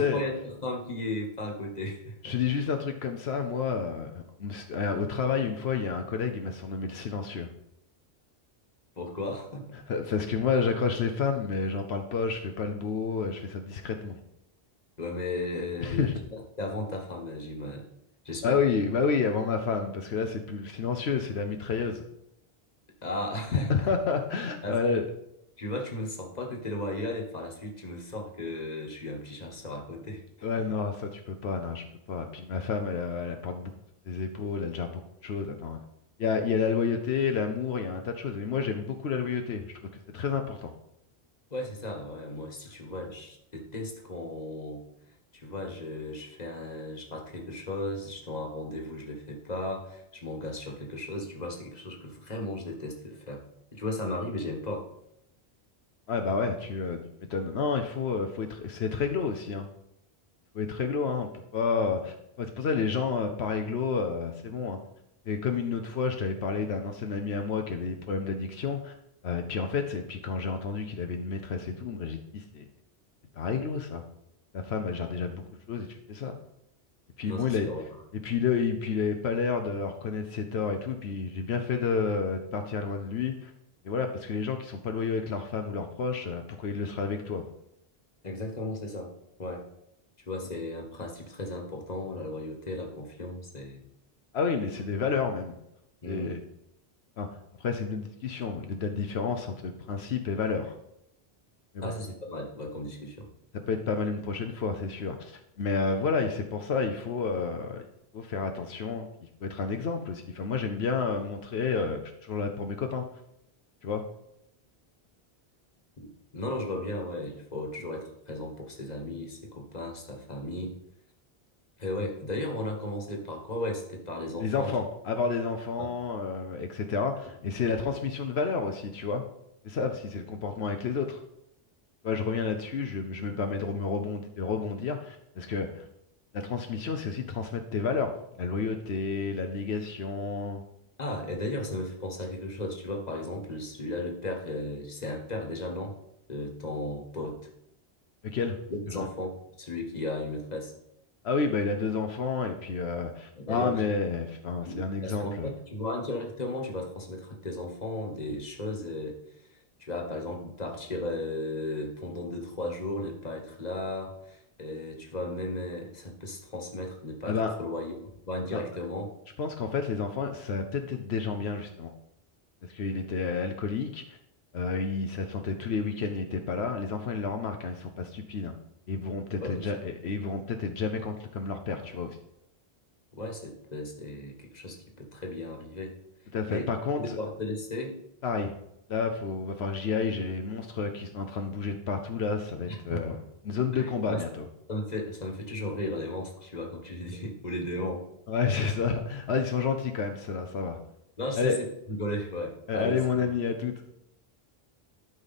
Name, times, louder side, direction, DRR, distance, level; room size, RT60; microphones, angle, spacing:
voice 1, 0.0-2.4 9.0-9.6 15.0-17.8 18.2-18.6 23.0-23.9 24.6-25.0 25.6-30.5 41.5-44.8 45.3-53.4 53.8-54.9 77.3-78.0 88.2-89.1 89.4-89.6 90.3-93.8 95.1-95.2 96.0-96.4 101.8-103.3 116.0-116.1 116.3-120.7 121.8-124.8 125.8-125.9 141.0-145.9 146.3-147.5 148.9-150.7 153.3-153.9 154.6-159.1 159.8-168.0 168.3-169.1 179.4-179.7 183.1-185.9 186.5-188.0 192.7-193.0 193.8-194.2 194.7-198.0 201.2-203.3, left 1 dB, 40° left, 2 dB, 1.6 m, -35 dB
voice 2, 2.2-7.5 9.9-14.2 15.8-16.2 18.4-22.0 23.7-25.0 30.4-33.7 34.1-35.8 36.2-39.8 40.1-40.7 56.1-59.7 60.5-64.8 65.3-68.9 69.2-72.6 73.4-74.0 74.5-75.4 75.7-76.4 77.2-77.7 78.2-83.5 83.8-87.5 94.3-95.5 96.0-96.4 97.2-97.3 97.6-100.7 101.7-101.9 103.5-107.9 108.1-109.1 109.4-113.0 113.8-114.0 124.4-129.2 129.6-131.2 132.0-135.8 136.3-140.6 148.2-148.6 148.9-149.1 151.2-155.5 167.3-167.5 168.5-168.6 169.4-171.9 172.6-174.2 174.5-178.5 178.9-182.2 186.3-187.2 188.2-188.5 188.9-193.2 193.4-194.5 198.3-200.8 201.4-201.6 202.7-203.7, left 5 dB, 80° left, 5 dB, 1.0 m, -30 dB
12.0 x 5.4 x 4.1 m, 0.80 s
omnidirectional pair, 1.1 m